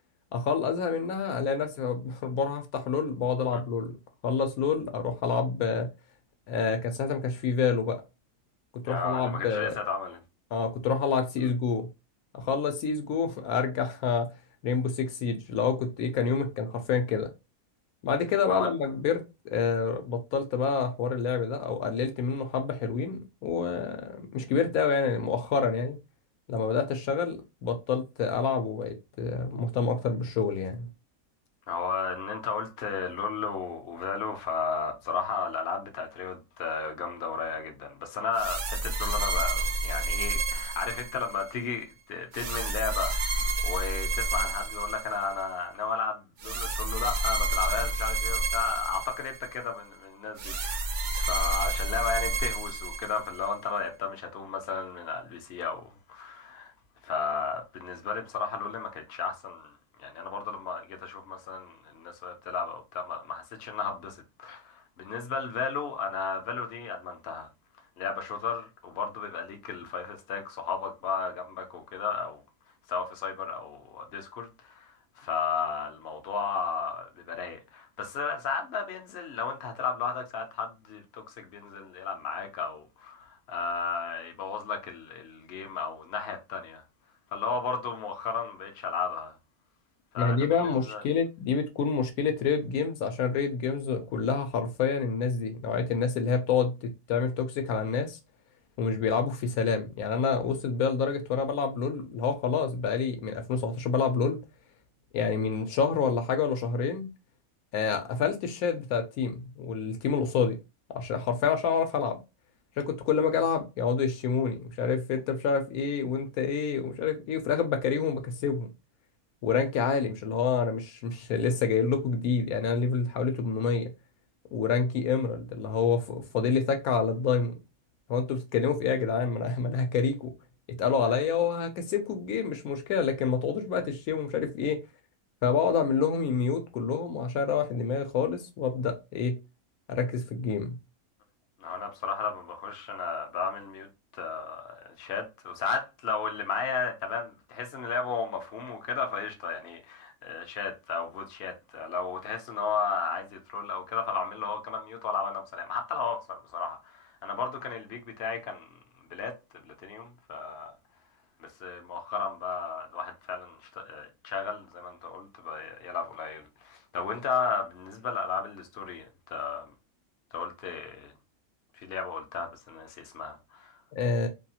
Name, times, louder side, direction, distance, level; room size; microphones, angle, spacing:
voice 1, 0.3-4.0 4.2-5.9 6.5-8.0 8.8-9.8 10.5-11.9 12.3-14.3 14.6-17.3 18.0-26.0 26.5-30.9 90.2-98.2 98.8-104.4 105.1-107.1 107.7-110.6 110.9-112.2 112.8-118.7 119.4-123.9 124.5-127.5 128.1-130.3 130.7-134.8 135.4-139.4 139.9-140.8 173.9-174.3, left 6 dB, 80° left, 1.0 m, -28 dB
voice 2, 8.8-10.2 11.4-11.5 18.5-18.7 31.7-56.7 57.0-67.5 68.0-72.4 72.9-86.8 87.3-89.3 90.1-91.0 141.6-143.9 144.1-158.7 159.1-160.7 161.4-169.7 170.3-171.1 171.8-173.8, left 5 dB, 55° left, 0.7 m, -34 dB
sound 1, 38.4-41.5 42.3-45.4 46.4-49.6 50.4-53.5, right 2 dB, 60° right, 0.9 m, -30 dB
2.7 x 2.3 x 2.7 m
omnidirectional pair, 1.5 m